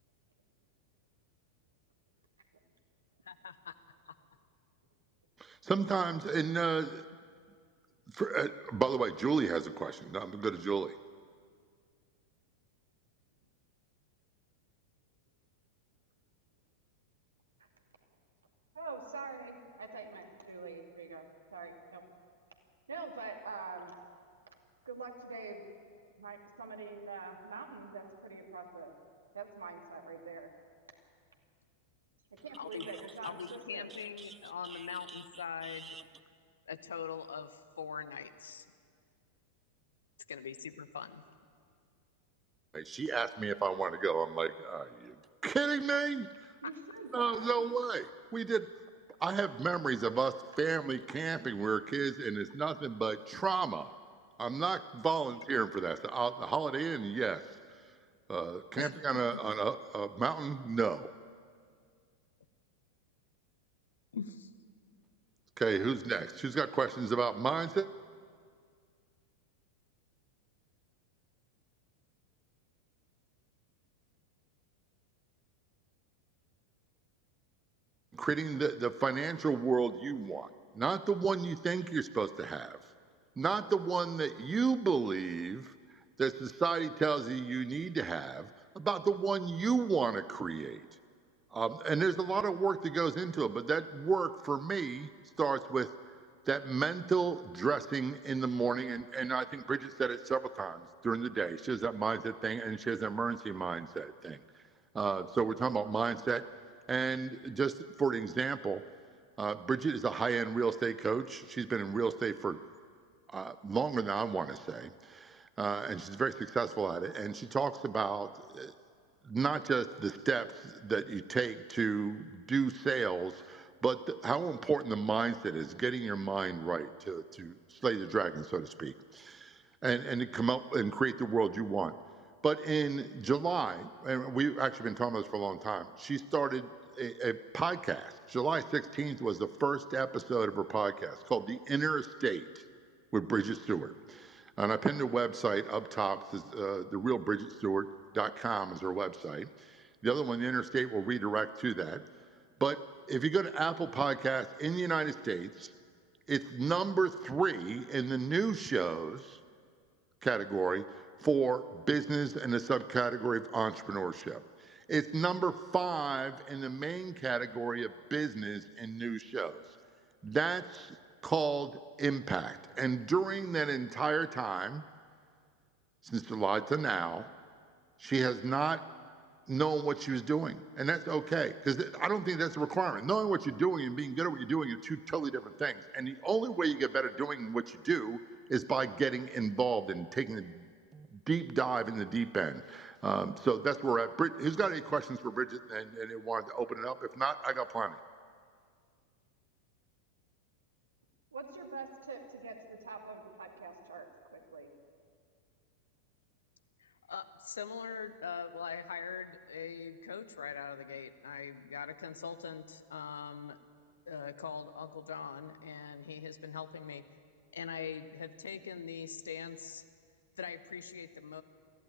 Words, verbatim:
Sometimes, and uh, for, uh, by the way, Julie has a question. No, I'm going to go to Julie. Oh, sorry. I thought you meant Julie. There you go. Sorry. No, no but um, good luck today. Like summiting the mountain, that's pretty impressive. That's mindset right there. I can't believe that you're I'll be camping on the mountainside a total of four nights. It's going to be super fun. She asked me if I want to go. I'm like, are you kidding me? No, no way. We did. I have memories of us family camping when we were kids, and it's nothing but trauma. I'm not volunteering for that. The, uh, the Holiday Inn, yes. Uh, camping on a on a, a mountain, no. Okay, who's next? Who's got questions about mindset? Creating the, the financial world you want, not the one you think you're supposed to have, not the one that you believe that society tells you you need to have, about the one you want to create. Um, and there's a lot of work that goes into it, but that work for me starts with that mental dressing in the morning. And, and I think Bridget said it several times during the day. She has that mindset thing, and she has an emergency mindset thing. Uh, so we're talking about mindset. And just for an example, uh, Bridget is a high-end real estate coach. She's been in real estate for uh, longer than I want to say. Uh, and she's very successful at it. And she talks about not just the steps that you take to do sales, but the, how important the mindset is, getting your mind right to, to slay the dragon, so to speak, and, and to come up and create the world you want. But in July, and we've actually been talking about this for a long time, she started a, a podcast. July sixteenth was the first episode of her podcast called The Inner Estate with Bridget Stewart. And I pinned her website up top. Is, uh, the real bridget stewart dot com is her website. The other one, The Inner Estate, will redirect to that. But if you go to Apple Podcasts in the United States, it's number three in the new shows category for business and the subcategory of entrepreneurship. It's number five in the main category of business and new shows. That's called impact. And during that entire time, since July to now, she has not known what she was doing. And that's okay, because I don't think that's a requirement. Knowing what you're doing and being good at what you're doing are two totally different things. And the only way you get better doing what you do is by getting involved and taking a deep dive in the deep end. Um, so that's where we're at. Brid- who's got any questions for Bridget and, and they wanted to open it up? If not, I got plenty. What's your best tip to get to the top of the podcast chart quickly? Uh, similar, uh, well, I hired a coach right out of the gate. I got a consultant um, uh, called Uncle John, and he has been helping me. And I have taken the stance that I appreciate the most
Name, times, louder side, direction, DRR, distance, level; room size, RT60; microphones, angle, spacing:
voice 1, 3.3-3.7 32.6-32.9 33.2-36.0 36.7-38.6 40.3-41.2 58.8-58.9 64.1-64.5 206.8-213.6 214.1-217.0 217.5-219.8 220.4-221.4, left 7 dB, 70° left, 13 dB, 0.9 m, -42 dB
voice 2, 5.4-7.0 8.1-10.9 34.2-34.3 34.6-35.2 35.6-36.0 42.7-45.1 45.4-46.3 47.1-48.7 49.2-53.9 54.4-57.6 58.3-61.1 65.6-67.9 78.1-80.5 80.7-82.8 83.4-85.7 86.2-88.5 88.7-90.9 91.5-95.1 95.4-95.9 96.5-104.4 104.9-106.5 106.9-108.8 109.4-112.6 113.3-118.7 119.2-132.0 132.4-136.7 136.9-142.6 143.1-147.9 148.1-152.0 152.6-155.7 156.3-159.4 160.2-169.6 170.2-171.0 171.2-174.8 176.0-177.3 178.0-178.9 179.5-188.2 188.5-190.7 190.9-197.9, right 5 dB, 15° right, 14 dB, 0.5 m, -32 dB
voice 3, 18.7-22.0 22.9-23.9 24.8-25.6 26.2-28.9 29.3-30.5 32.4-33.9 46.6-47.7 201.3-204.1 204.3-204.7, right 4 dB, 75° right, 4 dB, 2.3 m, -45 dB
22.5 x 15.0 x 9.0 m, 2.1 s
figure-of-eight pair, 90°, 0 cm